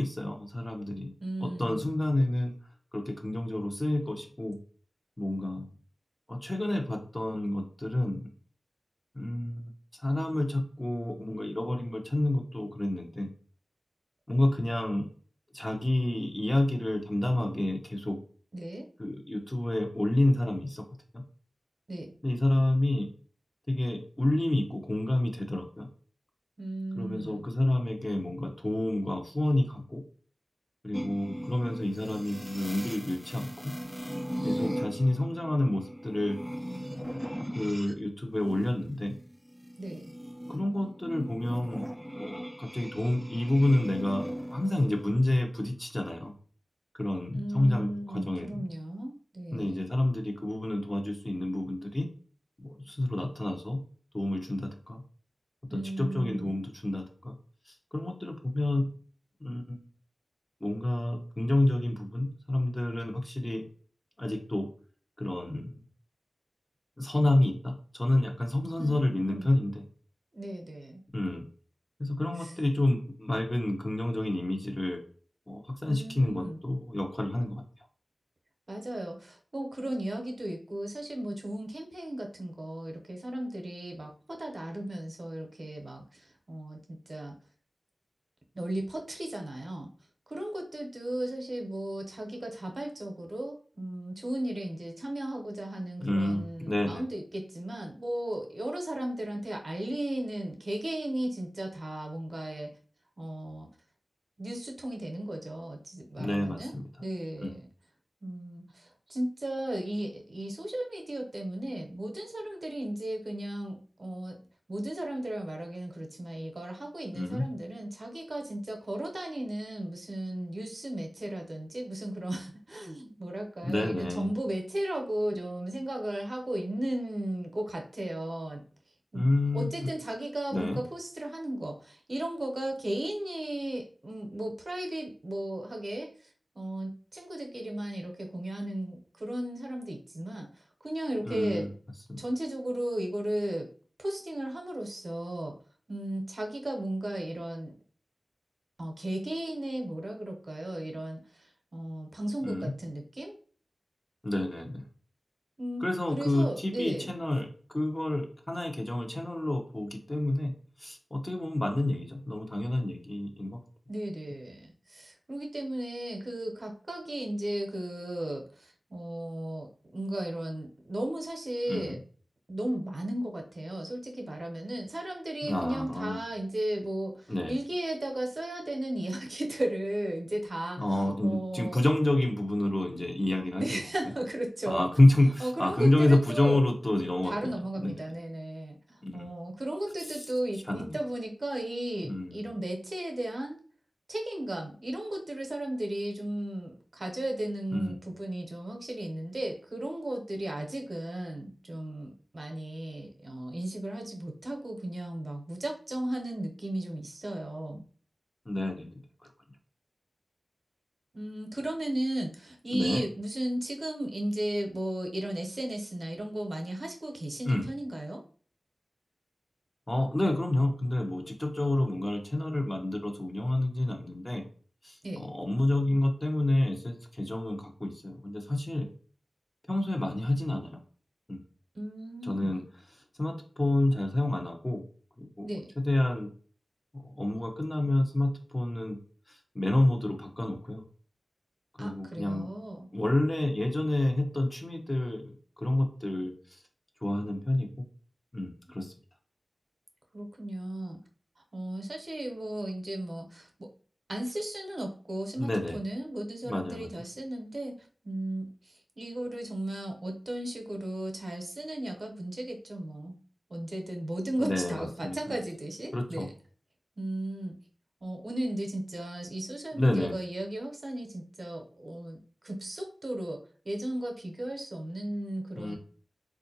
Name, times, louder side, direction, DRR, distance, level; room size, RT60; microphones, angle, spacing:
voice 1, 0.0-1.1 1.4-2.5 2.9-4.6 5.2-5.7 6.3-8.3 9.1-9.7 10.0-13.3 14.3-15.1 15.5-18.2 19.0-20.8 21.1-21.2 22.2-23.1 23.7-25.9 27.0-30.0 30.8-33.5 34.4-36.4 36.9-39.1 40.5-41.8 42.2-46.3 47.0-48.7 49.5-52.1 52.6-53.8 54.1-55.0 55.7-57.4 57.7-58.9 59.4-59.8 60.6-63.6 64.2-64.7 65.2-65.8 67.0-69.8 71.1-71.5 72.0-75.0 75.5-77.6 96.0-97.0 106.2-106.8 107.4-107.5 117.1-117.4 123.6-124.3 129.1-129.7 130.5-130.8 141.2-141.7 142.1-142.2 152.4-152.7 154.2-154.8 155.8-157.5 157.7-160.5 160.8-163.6 171.7-171.9 175.4-176.2 177.3-177.5 180.8-183.8 184.7-187.9 189.0-189.3 190.7-191.0 192.1-192.5 197.7-197.9 208.5-209.0 212.7-213.0 217.5-217.6 219.9-224.4 224.8-228.9 229.7-230.8 231.3-231.4 232.3-232.6 233.2-234.8 235.2-235.5 235.8-236.3 236.9-239.0 239.3-240.8 241.8-242.5 242.9-246.3 247.0-247.7 248.3-248.9 255.4-255.8 256.5-256.9 264.4-265.4 265.9-266.3 269.8-270.1 275.6-275.8, left 1 dB, 30° left, 2 dB, 0.8 m, -29 dB
voice 2, 1.2-1.9 18.5-18.9 21.9-22.1 26.6-27.4 39.8-40.1 47.3-49.9 55.7-56.6 68.8-69.5 70.3-71.0 72.4-72.5 75.9-76.6 78.7-87.3 88.5-89.9 90.3-102.7 103.2-103.7 104.4-106.7 107.0-107.7 108.2-114.4 114.7-128.6 129.1-136.1 136.5-140.5 140.8-141.7 142.2-143.7 144.0-145.5 145.9-147.7 148.8-153.4 155.6-155.8 156.1-157.1 163.9-172.0 172.5-181.8 183.5-184.9 185.4-186.6 187.2-193.6 194.1-207.8 211.1-218.2 225.0-225.3 231.7-232.6 235.4-235.7 241.8-242.9 250.1-251.0 251.5-253.5 254.1-257.8 258.0-263.1 263.5-266.3 267.0-267.5 268.0-275.8, right 1 dB, 65° right, 2 dB, 0.7 m, -35 dB
sound 1, 30.9-37.9 38.3-45.1, equal, 5° left, 0.4 m, -39 dB
3.6 x 2.5 x 2.7 m, 0.43 s
cardioid pair, 40°, 0 cm